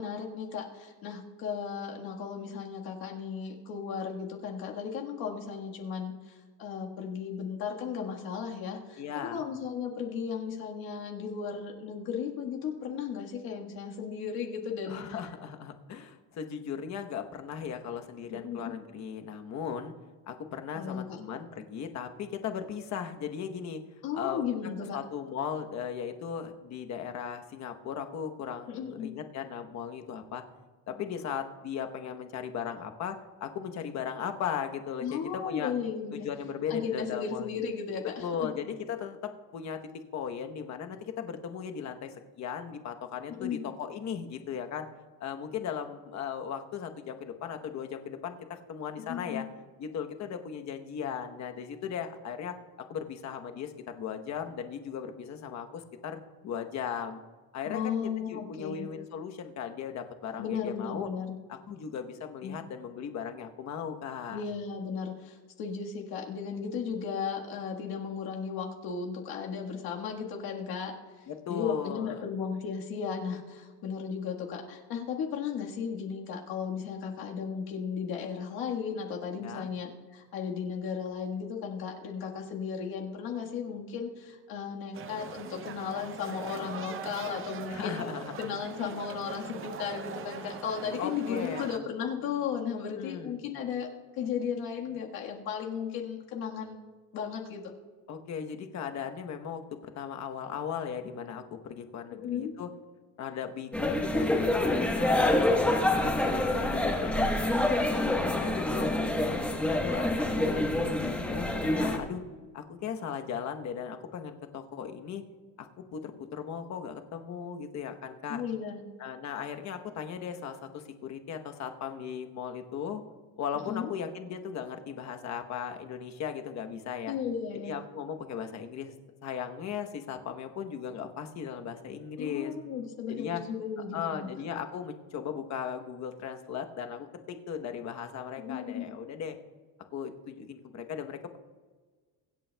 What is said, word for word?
Menarik nih, Kak. Nah, ke nah kalau misalnya Kakak nih keluar gitu kan, Kak, tadi kan kalau misalnya cuman, eee, pergi bentar kan nggak masalah ya. Tapi Iya. kalau misalnya pergi yang misalnya di luar negeri begitu, pernah nggak sih kayak misalnya sendiri gitu dan Sejujurnya nggak pernah ya kalau sendirian ke luar mhm, negeri. Namun, aku pernah sama gimana, Kak? teman pergi, tapi kita berpisah. Jadinya gini, Oh, eee, kita gimana ke tuh, Kak? suatu mall, eee, yaitu di daerah Singapura, aku Mhm kurang mhm. inget ya nama mall-nya itu apa. Tapi di saat dia pengen mencari barang apa, aku mencari barang apa gitu loh. Jadi kita Oh, iya punya iya iya iya. tujuan yang berbeda di Agenda dalam mall sendiri-sendiri ini. gitu ya, Kak? Betul, jadi kita tetap punya titik poin di mana nanti kita bertemu ya di lantai sekian, di patokannya tuh di Mhm. toko ini gitu ya kan. Eee, mungkin dalam, eee, waktu satu jam ke depan atau dua jam ke depan kita ketemuan di Mhm sana ya, mhm. gitu. Kita udah punya janjian. Nah, dari situ deh akhirnya aku berpisah sama dia sekitar dua jam dan dia juga berpisah sama aku sekitar dua jam. Akhirnya kan kita Oh, jadi punya oke. win-win solution, Kak. Dia dapat barang yang Benar dia benar mau, benar. aku juga bisa melihat Mhm. dan membeli barang yang aku mau, Iya, Kak. benar, setuju sih, Kak. Dengan gitu juga, eee, tidak mengurangi waktu untuk ada bersama gitu kan, Kak. Jadi waktunya nggak Betul. terbuang sia-sia. Nah, benar juga tuh, Kak. Nah, tapi pernah nggak sih gini, Kak, kalau misalnya Kakak ada mungkin di daerah lain atau tadi Ya. misalnya ada di negara lain gitu kan, Kak, dan Kakak sendirian, pernah nggak sih mungkin, eee, nekat untuk kenalan sama orang lokal atau mungkin kenalan sama orang-orang sekitar gitu kan, Kak. Kalau tadi kan di gunung Oke. tuh udah pernah tuh. Nah, berarti Mhm. mungkin ada kejadian lain nggak, Kak, yang paling mungkin kenangan banget gitu? Oke, jadi keadaannya memang waktu pertama awal-awal ya, di mana aku pergi ke luar negeri Mhm. itu rada bingung gitu ya, karena aduh, aku kayak salah jalan deh dan aku pengen ke toko ini, aku puter-puter mall kok nggak ketemu gitu ya kan, Kak. Oh, iya. Eee, nah akhirnya aku tanya deh salah satu security atau satpam di mall itu, walaupun Heeh. aku yakin dia tuh nggak ngerti bahasa apa Indonesia gitu, nggak bisa ya. Iya iya Jadi iya. aku ngomong pakai bahasa Inggris, sayangnya si satpamnya pun juga nggak fasih dalam bahasa Inggris. Oh, bisa Jadinya bahasa juga ya heeh, jadinya. jadinya aku mencoba buka Google Translate dan aku ketik tuh dari bahasa mereka Mhm deh, mhm. udah deh, aku tunjukin ke mereka dan mereka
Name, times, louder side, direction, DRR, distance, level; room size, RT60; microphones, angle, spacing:
voice 1, 0.0-15.0 18.3-18.8 20.7-21.2 24.0-25.0 28.7-29.1 35.0-36.3 36.7-38.5 43.3-43.6 49.1-49.4 57.7-58.9 60.4-61.4 62.4-62.6 64.3-70.9 71.5-88.0 88.4-93.9 94.2-96.9 97.1-97.7 102.1-102.5 107.9-108.5 118.3-118.8 123.5-123.9 127.1-127.8 132.2-134.3 138.4-138.9, left 7 dB, 55° left, 0 dB, 1.6 m, -35 dB
voice 2, 9.0-9.4 14.9-19.9 20.3-23.8 24.1-24.4 24.9-30.4 30.9-35.7 36.1-37.5 38.2-39.8 40.1-44.9 45.2-49.5 49.8-52.5 52.9-57.2 57.5-58.0 58.3-61.1 61.5-64.4 71.3-72.2 79.4-79.7 87.7-88.4 91.0-91.7 93.0-93.4 98.1-102.7 103.2-107.9 108.4-112.2 112.5-115.2 115.6-118.4 119.0-123.0 123.4-127.1 127.7-128.9 129.2-132.5 133.1-133.4 133.9-139.4 139.9-141.4, left 7 dB, 40° left, 6 dB, 1.0 m, -37 dB
sound 1, 84.9-91.8, right 6 dB, 30° right, 0.6 m, -41 dB
sound 2, 103.7-112.0, left 1 dB, 5° left, 1.1 m, -27 dB
24.0 x 8.5 x 2.2 m, 1.4 s
cardioid pair, 150°, 42 cm